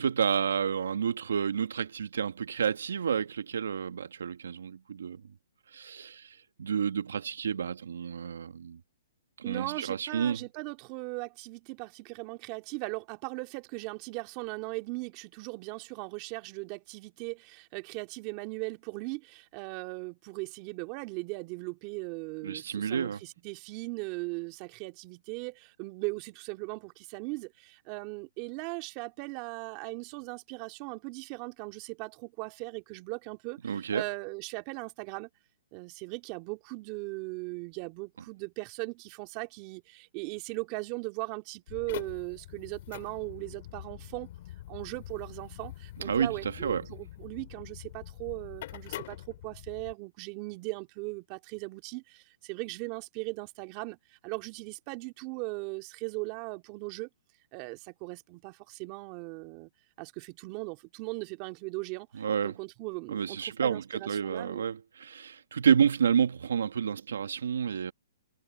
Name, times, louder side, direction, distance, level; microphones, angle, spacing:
voice 1, 0.0-5.2 5.7-8.8 9.4-10.4 22.4-23.2 33.6-34.0 46.0-46.9 62.2-62.6 63.1-67.9, right 7 dB, 75° right, 1.6 m, -30 dB
voice 2, 9.4-35.3 35.7-44.3 44.7-57.1 57.5-59.7 60.0-64.6, right 27 dB, 30° right, 2.5 m, -39 dB
sound 1, 41.7-49.9, left 14 dB, 50° left, 2.3 m, -44 dB
hypercardioid pair, 145°, 0 cm